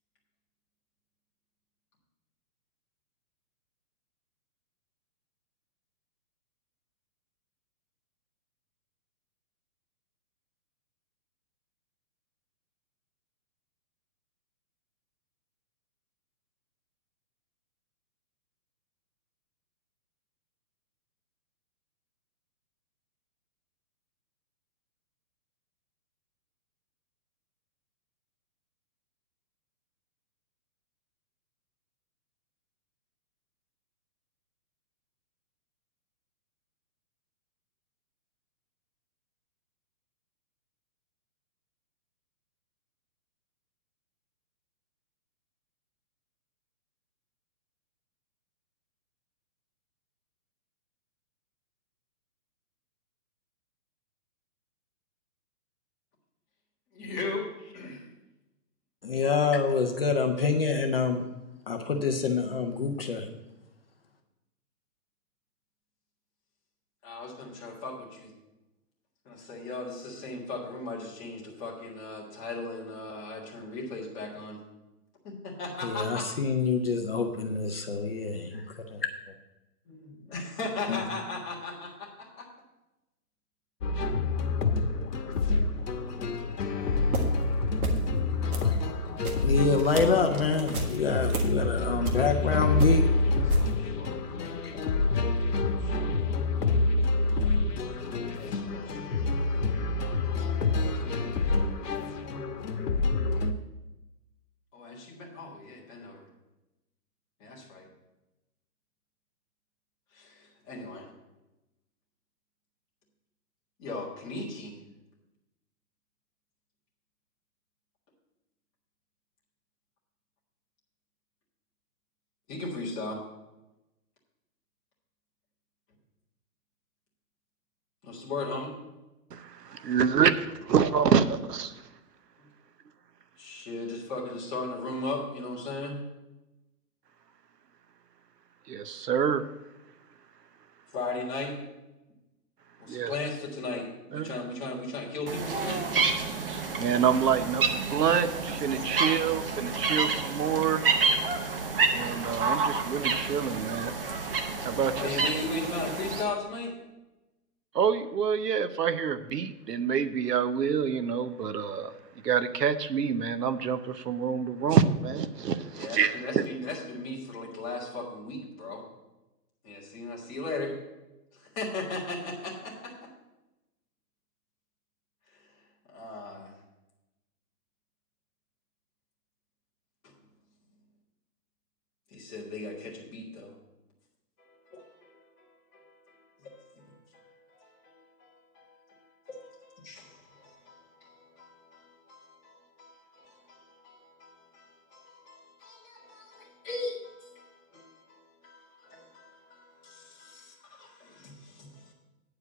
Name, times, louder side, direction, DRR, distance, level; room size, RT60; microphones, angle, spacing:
voice 1, 56.9-58.1 67.0-68.3 69.2-74.6 75.2-76.3 79.8-82.5 90.9-91.4 93.3-94.4 94.8-97.0 97.5-97.8 98.1-99.6 100.3-101.5 104.7-106.3 107.4-107.9 110.1-111.1 113.8-114.8 122.5-123.2 128.0-128.8 132.4-132.5 133.4-136.0 140.9-141.6 142.8-145.8 154.9-156.7 165.7-168.8 169.6-170.8 171.3-173.1 175.3-175.4 175.9-176.5 180.0-180.1 182.1-183.6 184.4-201.9, left 3 dB, 15° left, -5 dB, 1.6 m, -38 dB
voice 2, 59.0-61.2 61.7-63.3 75.8-79.1 80.9-81.0 89.4-93.0, left 5 dB, 40° left, 5 dB, 0.6 m, -27 dB
sound 1, 83.8-103.5, left 3 dB, 80° left, 1.2 m, -27 dB
sound 2, 86.9-87.5 87.8-88.2 88.5-92.5 92.7-93.7, right 2 dB, 65° right, 1.7 m, -32 dB
voice 3, 129.3-131.8 138.7-139.5 142.9-143.1 144.1-144.3 146.5-150.8 151.9-153.9 154.6-155.2 157.7-161.9 162.2-166.4, right 7 dB, 85° right, 13 dB, 0.9 m, -27 dB
sound 3, 145.3-156.2, right 4 dB, 35° right, 0.8 m, -29 dB
9.7 x 4.9 x 7.8 m, 1.0 s
hypercardioid pair, 165°, 47 cm